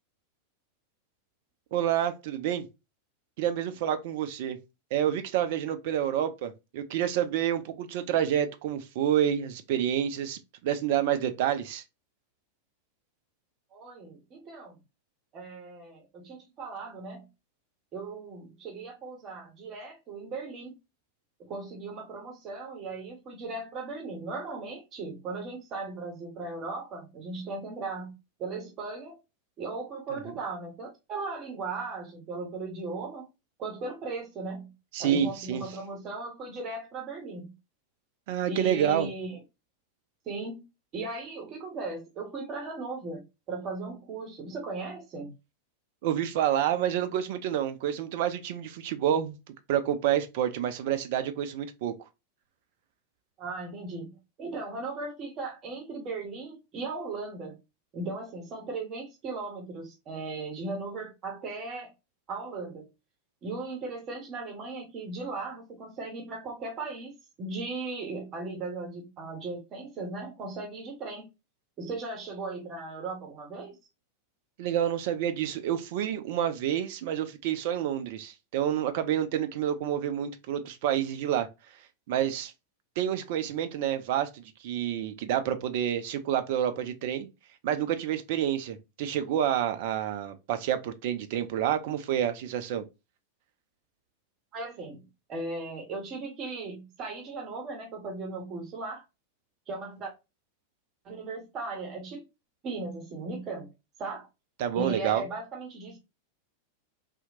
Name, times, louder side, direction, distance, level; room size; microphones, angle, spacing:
voice 1, 1.7-2.6 3.4-4.6 4.9-11.8 30.1-30.2 34.9-35.6 38.3-39.1 46.0-49.4 49.7-51.9 74.6-81.5 82.1-82.5 83.0-87.3 87.6-92.8 104.6-105.2, right 10 dB, 50° right, 0.3 m, -28 dB
voice 2, 13.7-14.8 15.3-17.3 17.9-20.7 21.4-28.1 28.4-29.2 29.6-33.3 33.6-34.7 35.0-37.5 38.5-39.4 40.3-40.6 40.9-45.3 53.4-57.6 57.9-61.9 62.3-62.9 63.4-71.3 71.8-73.7 94.5-99.0 99.7-100.1 101.0-102.2 102.6-103.7 104.0-104.3 104.7-106.0, right 3 dB, 30° right, 0.7 m, -37 dB
2.8 x 2.1 x 2.5 m
figure-of-eight pair, 90°, 0 cm